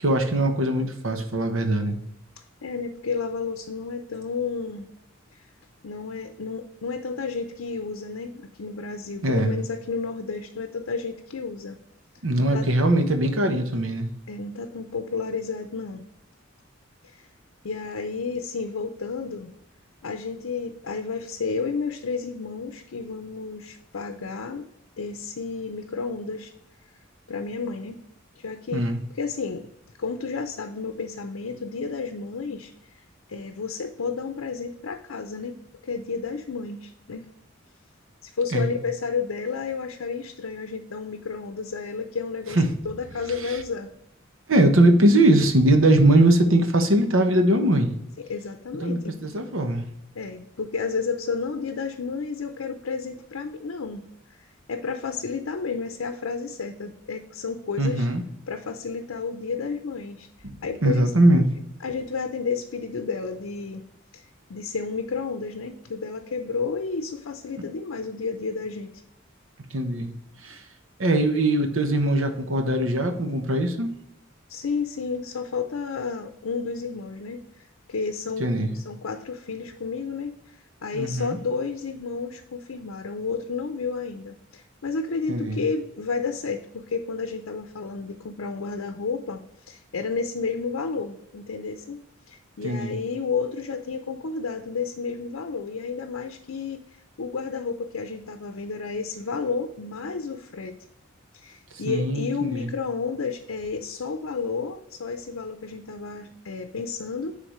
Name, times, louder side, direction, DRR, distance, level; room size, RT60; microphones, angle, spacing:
voice 1, 0.0-2.0 9.2-9.5 12.2-14.1 28.7-29.0 38.5-38.7 42.5-42.7 43.4-43.6 44.5-47.9 48.8-49.8 57.8-58.2 60.4-60.6 60.8-61.5 69.7-70.1 70.4-70.6 71.0-73.9 78.4-78.7 80.9-81.4 85.3-85.6 92.6-93.0 101.9-102.7, right 1 dB, 70° right, 5 dB, 1.0 m, -21 dB
voice 2, 2.6-4.9 5.3-5.4 5.8-11.8 12.4-12.7 14.3-16.0 17.0-17.3 17.6-19.5 20.0-24.7 25.0-26.5 27.3-28.0 28.4-28.9 29.1-29.7 30.0-32.7 33.3-35.6 35.8-37.3 38.2-42.6 42.8-43.9 48.2-49.1 50.2-54.0 54.3-58.1 58.5-60.3 60.6-61.1 61.8-63.8 64.1-64.2 64.5-68.9 74.5-77.4 77.9-78.5 78.7-96.8 97.2-100.7 101.3-107.4, left 4 dB, 90° left, 6 dB, 0.6 m, -31 dB
10.0 x 3.8 x 3.1 m, 0.80 s
head